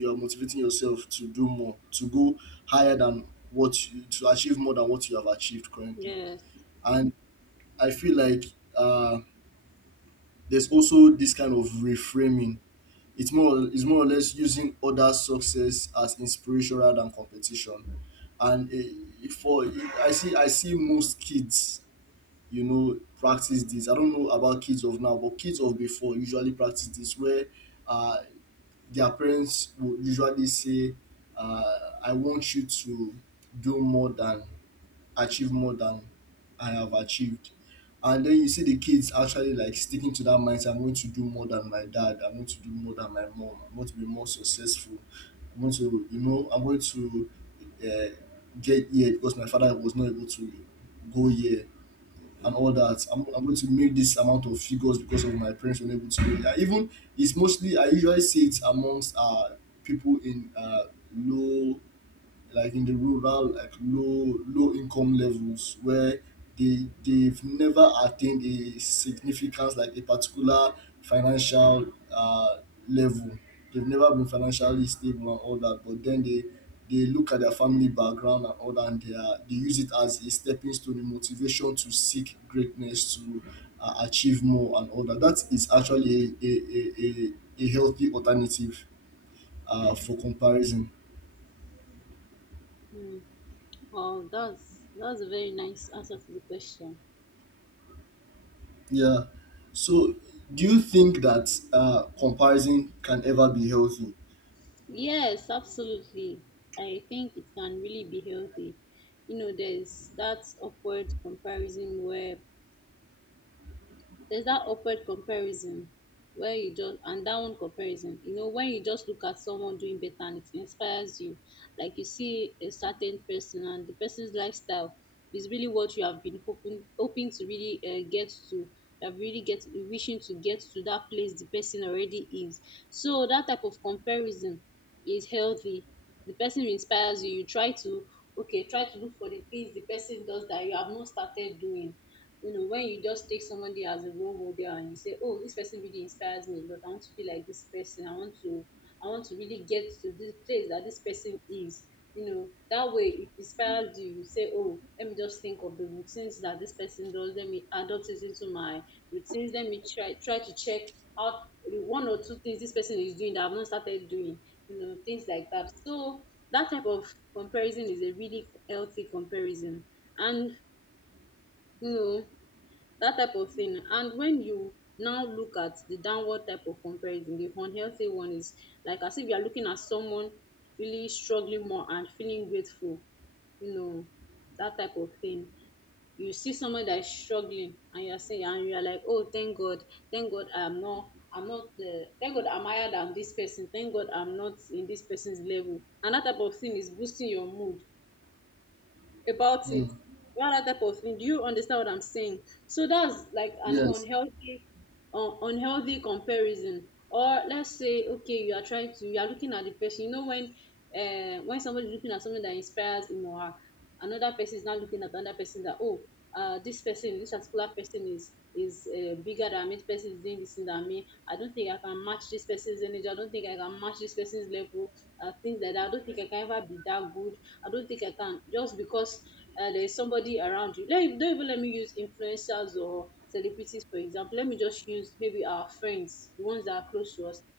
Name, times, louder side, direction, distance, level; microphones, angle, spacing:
voice 1, 0.0-3.3 3.5-6.1 6.8-7.1 7.8-9.2 10.5-12.6 13.2-18.0 18.4-21.8 22.5-27.5 27.9-28.3 28.9-31.0 31.3-33.2 33.5-34.4 35.2-36.0 36.6-37.4 38.0-45.3 45.5-47.3 47.8-48.3 48.5-50.6 51.0-51.7 52.2-59.6 59.8-61.8 62.5-66.2 66.6-73.4 73.7-76.6 76.9-88.8 89.7-90.9 98.9-99.3 99.7-104.1 199.7-199.9 203.7-204.0, right 2 dB, 75° right, 3.4 m, -25 dB
voice 2, 5.9-6.4 91.9-92.1 92.9-93.3 93.9-94.6 94.9-97.0 104.9-106.4 106.8-108.8 109.3-112.4 114.3-115.9 116.4-124.9 125.3-128.7 129.0-134.6 135.1-135.9 136.3-138.1 138.4-142.0 142.4-148.7 149.0-151.8 152.2-158.9 159.1-160.9 161.2-164.4 164.7-166.2 166.5-169.9 170.2-170.6 171.8-172.3 173.0-174.7 175.0-180.4 180.8-183.0 183.6-184.1 184.6-185.5 186.2-197.8 199.3-199.9 200.4-204.6 205.1-210.7 210.9-213.6 214.0-216.1 216.3-218.3 218.5-224.9 225.2-229.2 229.6-237.4, left 1 dB, 30° left, 3.6 m, -33 dB
head